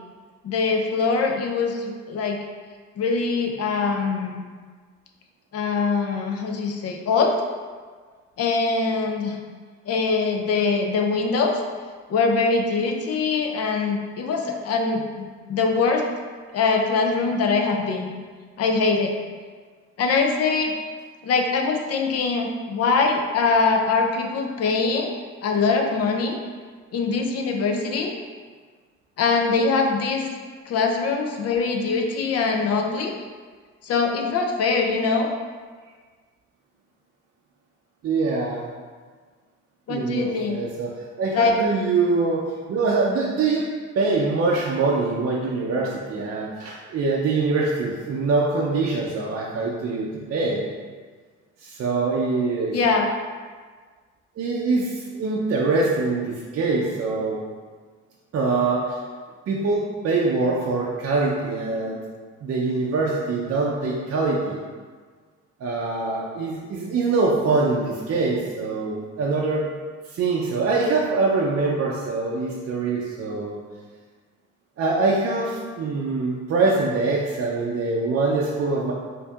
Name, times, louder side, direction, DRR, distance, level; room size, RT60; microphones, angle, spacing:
voice 1, 0.4-2.4 3.0-4.4 5.5-7.4 8.4-9.4 9.9-11.6 12.1-16.0 16.5-18.1 18.6-19.1 20.0-20.7 21.2-25.1 25.4-26.4 26.9-28.1 29.2-30.3 30.7-33.1 33.8-35.3 39.9-40.6 41.3-41.5 52.7-53.1, left 4 dB, 55° left, 3 dB, 0.5 m, -23 dB
voice 2, 38.0-38.7 39.9-43.7 43.9-50.7 51.6-52.9 54.4-57.4 58.3-59.0 59.5-62.0 62.4-64.6 65.6-69.7 70.1-73.6 74.8-78.9, right 3 dB, 50° right, -4 dB, 0.5 m, -24 dB
4.3 x 2.6 x 2.3 m, 1.5 s
cardioid pair, 90°, 30 cm